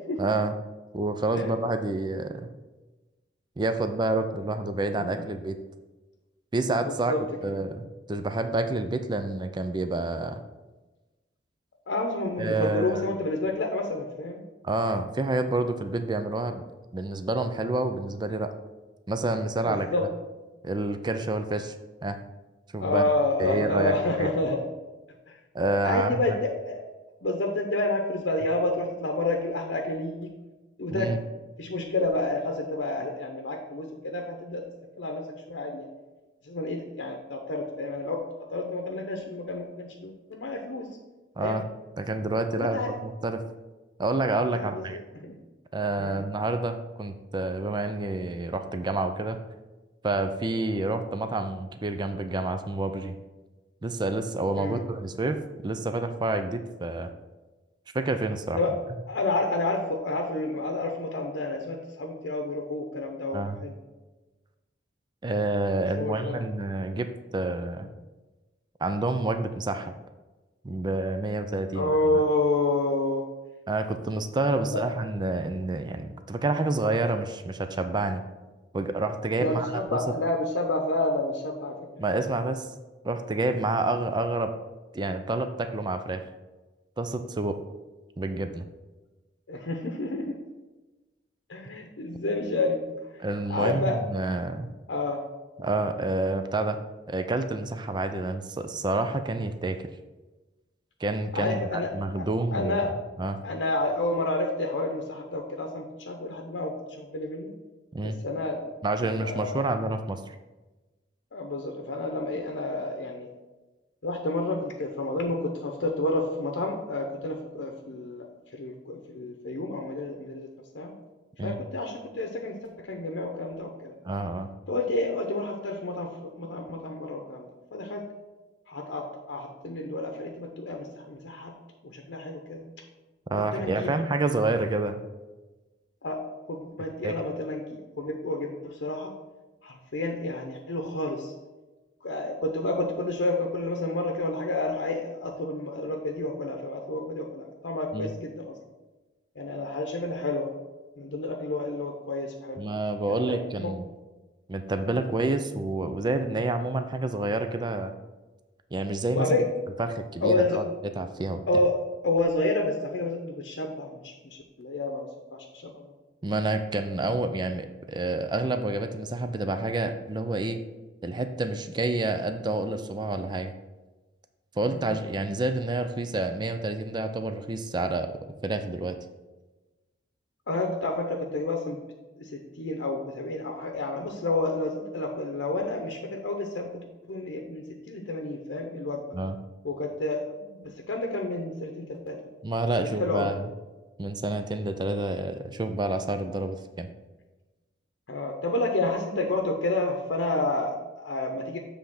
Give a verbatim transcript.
اه وخلاص بقى الواحد ي- ياخد بقى ركن لوحده بعيد عن اكل البيت. في ساعات صح بالظبط كنت كده. كنتش بحب اكل البيت لان كان بيبقى اه عشان هم بيفضلوه مثلا وانت اه, بالنسبه لك لا مثلا، فاهم. آه في حاجات برضو في البيت بيعملوها بالنسبة لهم حلوة وبالنسبة لي لا. مثلا مثال على كده بالظبط. الكرشة والفش. اه شوف بقى اه ايه رأيك في ايه. اه آه عادي بقى عندك. انت. بالظبط، انت بقى معاك فلوس بعديها بقى تروح تطلع بره تجيب احلى اكل ليك وتاكل. مم. مفيش مشكله بقى يعني، خلاص انت بقى يعني معاك فلوس وكده، فهتبدا تستقل على نفسك شويه عادي يعني. مش لازم ايه يعني تعترض، فاهم. انا لو كنت اعترضت ما كان كانش ما كان ما كانش بيكون معايا فلوس، فاهم. اه لكن دلوقتي لا، فده الوضع مختلف. اقول لك اقول لك على حاجة. بالظبط. آه إمم. النهارده كنت آه، بما اني رحت الجامعة وكده، ففي رحت مطعم كبير جنب الجامعة اسمه بابجي. لسه لسه هو موجود في إمم. بني سويف، لسه فاتح فرع جديد في مش فاكر فين الصراحة. أنا أنا عار أنا عارفه أنا عارف الم عارف المطعم ده، أنا سمعت صحابي كتير أوي بيروحوه والكلام ده آه. وحلو. آه بس المهم برضه ان جبت آه عندهم وجبة مسحب ب مية وتلاتين. آه. انا كنت مستغرب الصراحة ان ان يعني كنت فاكرها حاجة صغيرة مش مش هتشبعني. وج- رحت جايب لا معاها بتشبع، طاسة. لا بتشبع فعلًا، بتشبع على فكرة. ما اسمع بس، رحت جايب معاها أغ... اغرب يعني طلب تاكله مع فراخ. طاسة سجق بالجبنة. إزاي مش عارف. عارف المهم بقى. آه آه. آه, آه بتاع ده آه، كلت المسحب عادي لأن الص- الصراحة كان يتاكل. كان كان عارف أنا مخدوم و أنا اه أنا ع أول مرّة عرفت حوار المساحب ده وكده، أصلًا ما كنتش عارفه لحد بقى، ما كنتش واخد بالي منه. مم. بس أنا عشان مش مشهور لمّا عندنا في مصر. آه بالضبط، فأنا لمّا إيه، أنا يعني رُحت مرّة كنت في رمضان وكنت ففطرت برّه في مطعم. آآ كنت أنا في الق في ال في الق في الفيوم أو المدينة المدينة ذات نفسها. مم. فكنت عشان كنت ساكن سكن جامعي والكلام ده وكده. اه اه فقُلت إيه، قُلت باروح أفطر في مطعم ف مطعم مطعم برّه والكلام ده. فدخلت حط قط حط لي الورقة فلقيت مكتوب إيه مسح مسحّب وشكلها حلو كده. اه قُلت أنا يعني فاهم نجيب. حاجة صغيرة كده. آه وب يالّا تتاكل. ما يالّا نجيب وجِبت وجِبت بصراحة حرفيًا يعني حلو خالص. ك كنت بقى كنت كل شوية ك كل مثلًا مرّة كده والّا حاجة أروح إيه أطلب الم الوجبة دي وآكلها، فاهم. أطلب الوجبة دي وآكلها، طعمها مم. كويس جدًا أصلًا. يعني أنا ح شايف إنها حلوة، من ضمن الأكل اللي هو اللي هو كويس وحلو. ما بقول يعني لك م كان متبلة كويس و... وزائد ان هي عموما حاجة صغيرة كده. يعني مش زي وعلى مثلا فكرة الفرخة الكبيرة هو ز تقعد تتعب فيها وبتاع. هو هو صغيرة، بس على فكرة برضه بتشبع، مش مش اللي هي ما بتشبعش الشبع ده. ما انا كان اول يعني آه، اغلب وجبات المساحة بتبقى حاجة اللي هو ايه، الحتة مش جاية قد عقل الصباع ولا حاجة. فقلت عش... يعني زائد ان هي رخيصة، مية وتلاتين ده يعتبر رخيص على فراخ دلوقتي. أنا كنت على فكرة كنت أجيبها أصلًا بستين أو بسبعين أو حاجة يعني. بُص، لو لو زدت لو لو أنا مش فاكر أوي، بس أنا كنت باجيبهم إيه من ستين لتمانين، فاهم، الوجبة. اه وكانت بس الكلام ده كان من سنتين تلاتة. ما بس لا كانت شوف حلوة أوي. بقى، من سنتين لتلاتة شوف بقى الأسعار اتضربت في كام. آه، طب أقول لك إيه، أنا حاسس إن أنت جوعت وكده، فأنا آه، ما تيجي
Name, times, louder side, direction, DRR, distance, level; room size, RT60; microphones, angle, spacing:
voice 1, 0.2-0.5 0.9-2.5 3.6-5.6 6.5-7.1 7.4-10.4 12.4-13.0 14.6-16.6 16.9-18.5 19.1-19.9 20.6-21.7 22.0-22.2 22.7-23.0 23.4-24.3 25.5-26.4 30.9-31.2 41.4-41.6 42.0-43.4 44.0-45.0 45.7-49.4 50.0-53.1 53.8-57.1 57.9-58.6 63.3-63.6 65.2-67.1 67.3-67.9 68.8-69.9 70.6-72.2 73.7-78.2 78.7-80.0 82.0-82.6 83.0-84.5 84.9-86.2 87.0-87.6 88.2-88.7 93.2-94.7 95.6-96.8 97.1-99.8 101.0-102.9 103.2-103.4 107.9-108.2 108.8-110.4 121.4-121.6 124.1-124.5 133.3-135.0 137.0-137.2 147.9-148.1 152.6-153.8 154.5-157.9 158.7-159.3 159.8-160.7 161.0-161.4 166.2-170.6 171.0-173.5 174.6-179.0 189.1-189.4 192.4-193.3 194.0-196.9, right 2 dB, 25° right, 8 dB, 0.4 m, -28 dB
voice 2, 4.9-5.3 6.8-7.2 11.9-14.4 19.6-20.0 22.8-24.6 25.3-25.4 25.8-26.8 27.2-30.3 30.8-31.2 31.6-34.6 35.0-35.9 36.4-40.9 41.4-41.6 42.6-42.9 44.5-45.4 46.0-46.2 54.6-54.8 58.6-58.8 59.1-63.7 65.9-66.4 67.8-67.9 71.7-73.3 74.7-74.8 79.4-81.8 89.5-90.4 91.5-93.2 93.5-94.0 94.9-95.2 101.3-101.9 102.1-102.2 102.5-102.9 103.4-107.5 108.0-108.7 109.0-109.7 111.3-113.3 114.0-120.5 120.7-120.9 121.4-123.9 124.7-128.1 128.7-131.5 131.8-132.7 133.3-133.9 136.0-139.1 139.6-141.3 142.0-148.5 149.4-150.5 151.0-152.6 153.1-153.7 155.0-155.1 159.1-159.5 160.2-160.6 161.5-165.8 174.7-174.8 180.5-181.8 182.2-189.0 189.6-192.2 192.8-193.3 198.1-201.6, left 2 dB, 80° left, 3 dB, 0.8 m, -29 dB
7.5 x 3.4 x 5.9 m, 1.2 s
head